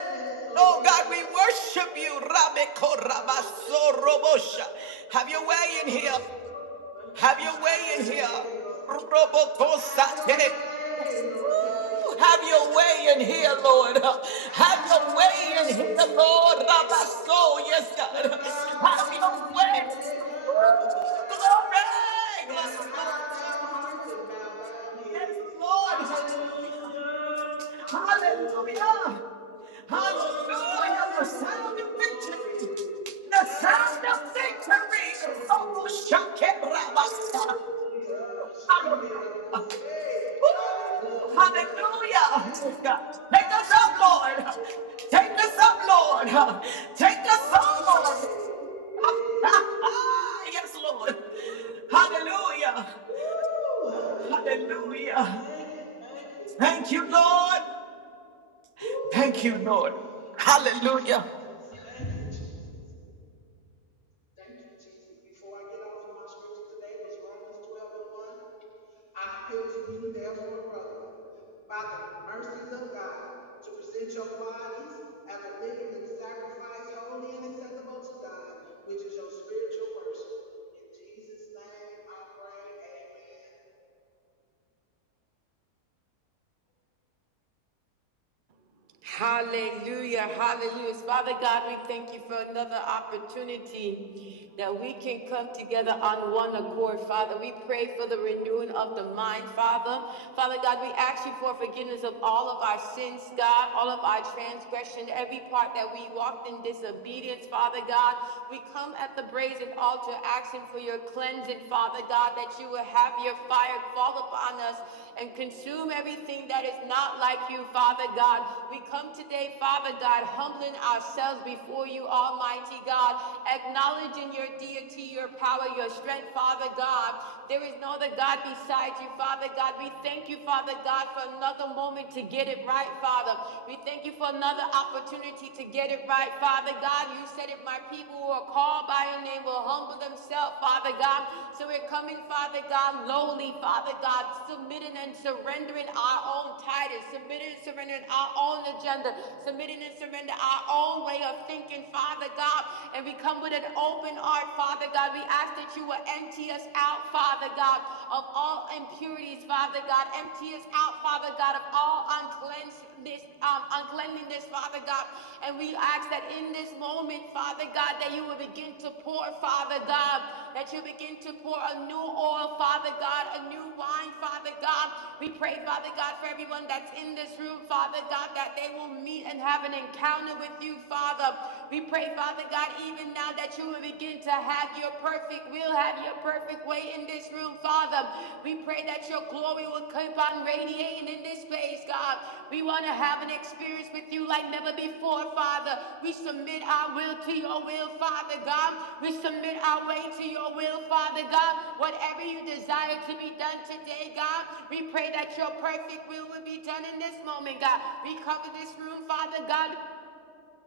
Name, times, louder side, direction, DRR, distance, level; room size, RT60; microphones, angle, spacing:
voice 1, 0.0-2.4 3.0-4.3 5.3-7.3 7.6-9.3 9.7-12.7 13.0-14.0 14.5-17.6 18.1-22.0 22.4-25.5 25.8-27.5 27.8-29.6 29.9-33.0 33.4-36.3 36.8-40.2 40.5-41.9 42.3-46.3 47.4-50.1 50.9-52.2 53.1-57.2 58.8-60.1 60.5-62.5 64.4-64.5 64.8-65.0 65.2-68.3 69.1-71.1 71.7-73.3 73.6-74.9 75.3-78.6 78.9-80.4 80.8-83.5, equal, 50° left, -7 dB, 4.6 m, -35 dB
voice 2, 0.6-6.2 7.2-8.4 8.9-10.5 11.4-18.1 18.8-19.9 20.5-22.7 23.0-23.1 25.1-25.3 25.6-26.2 26.8-26.9 27.9-28.4 28.8-29.1 29.9-31.7 32.0-32.4 33.3-37.6 38.2-38.3 38.7-39.0 39.5-39.6 40.4-43.0 43.3-44.5 45.1-48.1 49.0-49.1 49.4-51.2 51.5-51.6 51.9-52.9 54.0-55.4 56.6-57.6 59.1-59.9 60.4-61.2, right 9 dB, 60° right, 13 dB, 0.9 m, -23 dB
voice 3, 89.0-209.7, right 8 dB, 40° right, 9 dB, 0.9 m, -30 dB
29.5 x 25.0 x 3.8 m, 2.6 s
omnidirectional pair, 1.7 m